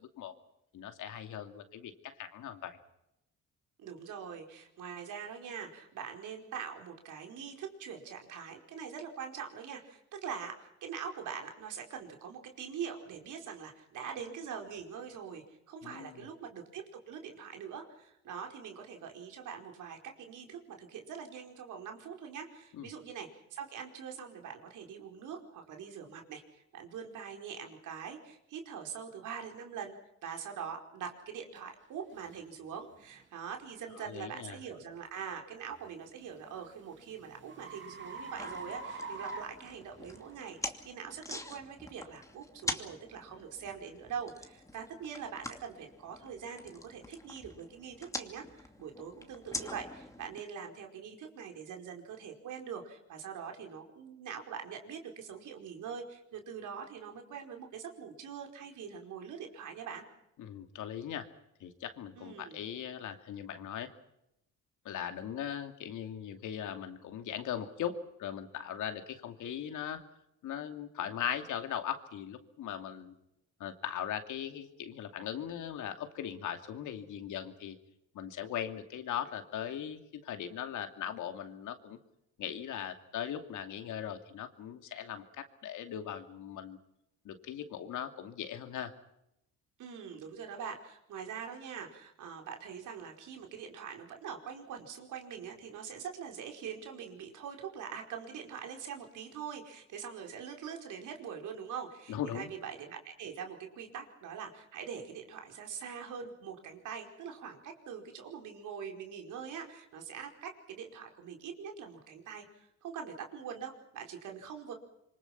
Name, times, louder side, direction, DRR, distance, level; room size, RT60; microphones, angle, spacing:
voice 1, 0.7-1.9 2.2-2.8 15.8-16.2 22.7-22.9 34.0-34.6 60.4-61.3 61.6-63.9 64.8-70.0 70.4-73.1 73.6-77.8 78.1-82.0 82.4-86.8 87.2-88.9 102.1-102.5, left 9 dB, 80° left, 7 dB, 2.7 m, -39 dB
voice 2, 3.8-29.9 30.2-60.0 62.1-62.6 89.8-114.7, right 7 dB, 80° right, 3 dB, 4.9 m, -43 dB
sound 1, 31.6-31.7 32.2-32.4 33.0-33.2 35.9-40.4, right 3 dB, 40° right, 3.3 m, -45 dB
sound 2, 38.4-50.4, left 1 dB, 10° left, 2.6 m, -44 dB
26.5 x 24.5 x 5.9 m, 0.83 s
cardioid pair, 90°, 30 cm